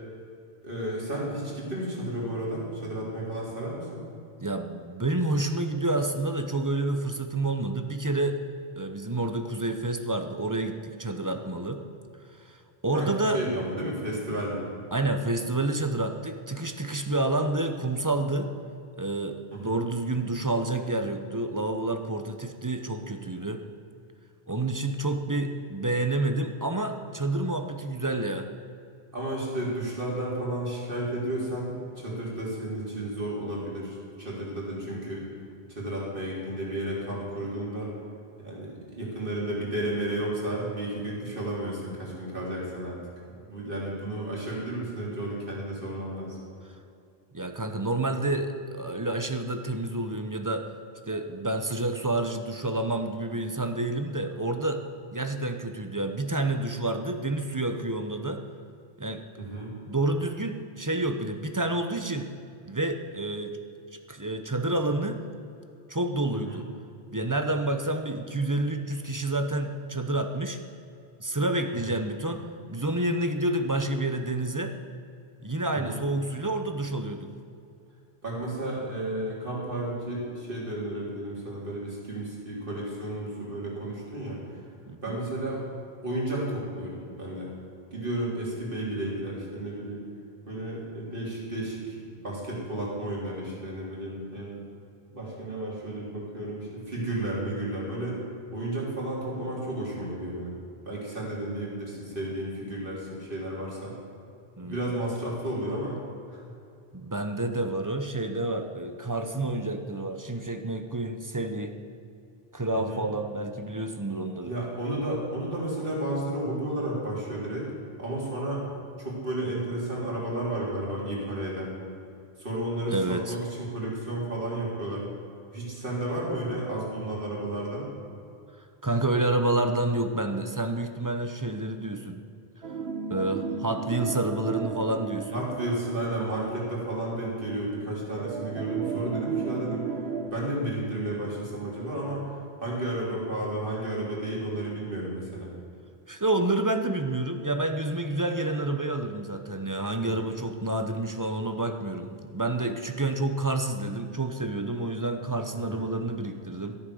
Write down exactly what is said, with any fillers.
Ee, sen hiç gittin mi çadıra bu arada? Çadır atmayı falan sever misin? Ya benim hoşuma gidiyor aslında da çok öyle bir fırsatım olmadı. Bir kere e, bizim orada Kuzey Fest vardı. Oraya gittik çadır atmalı. Orada Ha, da Kuzey'in ama değil mi? Festival. aynen festivalde çadır attık. Tıkış tıkış bir alandı, kumsaldı. E, Hı hı. doğru düzgün duş alacak yer yoktu. Lavabolar portatifti, çok kötüydü. Onun için çok bir beğenemedim ama çadır muhabbeti güzel ya. Ama işte duşlardan falan şikayet ediyorsan çadır da senin için zor olabilir. Çadırda da çünkü çadır atmaya gittiğinde bir yere kamp kurduğunda yani yakınlarında bir dere mere yoksa bir iki gün duş alamıyorsun kaç gün kalacaksan artık. Bu, yani bunu aşabilir misin? Önce onu kendine sorman lazım. Ya kanka normalde öyle aşırı da temiz oluyorum ya da işte ben sıcak su harici duş alamam gibi bir insan değilim de orada gerçekten kötüydü ya. Bir tane duş vardı, deniz suyu akıyor onda da. Yani Hı hı. doğru düzgün şey yok, bir de bir tane olduğu için ve e, ç- e, çadır alanı çok Hı doluydu. hı. Ya nereden baksan bir iki yüz elli üç yüz kişi zaten çadır atmış. Sıra bekleyeceğim bir ton. Biz onun yerine gidiyorduk başka bir yere, denize. Yine Hı aynı hı. soğuk suyla orada duş alıyorduk. Bak mesela e, kamp harici şey de önerebilirim sana böyle eski miski koleksiyonumuzu böyle konuştun ya. Ben mesela oyuncak topluyorum ben de. Gidiyorum eski Beyblade'ler işte ne bileyim böyle değişik değişik basketbol atma oyunları işte ne bileyim e, başka ne var şöyle bir bakıyorum işte figürler figürler böyle oyuncak falan toplamak çok hoşuma gidiyor benim. Belki sen de deneyebilirsin sevdiğin figürler bir şeyler varsa. Biraz Hmm. masraflı oluyor ama. Bende de var o. Şeyde var. e, Kars'ın oyuncakları var. Şimşek McQueen, Sally, Hı Kral hı. falan. Belki biliyorsundur onları. Ya onu da onu da mesela bazıları hobi olarak başlıyor direkt ama sonra çok böyle enteresan arabalar var galiba iyi para eden. Sonra onları Evet. satmak için koleksiyon falan yapıyorlar. Hiç sende var mı öyle az bulunan arabalardan? Kanka öyle arabalardan yok bende. Sen büyük ihtimalle şu şeyleri diyorsun. Ee, Hot Wheels arabalarını falan diyorsun. Hot Wheels'ın aynen markette falan denk geliyor. Birkaç tanesini gördüm. Sonra dedim ki ya dedim ben de mi biriktirmeye başlasam acaba ama hangi araba pahalı hangi araba değil onları bilmiyorum mesela. İşte onları ben de bilmiyorum. Ya ben gözüme güzel gelen arabayı alırım zaten ya. Hangi araba çok nadirmiş falan ona bakmıyorum. Ben de küçükken çok Cars izledim. Çok seviyordum. O yüzden Cars'ın arabalarını biriktirdim.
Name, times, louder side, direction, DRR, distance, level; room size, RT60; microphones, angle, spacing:
voice 1, 0.6-4.0 12.9-14.7 19.5-19.8 29.1-35.2 35.7-37.9 38.4-43.0 43.4-46.4 59.4-59.7 66.3-66.6 71.8-72.0 75.7-76.0 78.2-84.4 85.0-85.6 86.0-87.5 87.9-90.0 90.5-94.6 95.1-98.2 98.5-100.5 100.8-104.0 104.6-106.0 106.3-106.4 112.7-113.1 114.5-117.7 118.0-118.7 119.0-121.7 122.4-125.1 125.5-127.9 135.3-139.9 140.3-145.5 150.0-150.4 155.7-155.9, right 1 dB, 60° right, -5 dB, 3.8 m, -32 dB
voice 2, 4.4-8.4 8.8-11.8 12.4-12.6 12.8-13.4 14.9-18.5 19.0-23.6 24.5-28.5 47.3-50.7 51.1-54.8 55.1-58.4 59.0-59.2 59.8-62.3 62.7-63.6 64.1-65.2 65.9-66.7 67.1-70.6 71.2-72.4 72.7-74.7 75.4-77.3 84.9-85.2 104.6-104.8 106.9-111.7 112.5-114.5 122.9-123.4 128.8-132.2 133.1-135.4 146.1-156.8, right 2 dB, 20° right, 6 dB, 0.8 m, -29 dB
sound 1, 132.6-137.0 137.4-137.5 138.1-140.3, right 5 dB, 80° right, 1.2 m, -33 dB
13.5 x 8.7 x 7.0 m, 2.5 s
omnidirectional pair, 1.0 m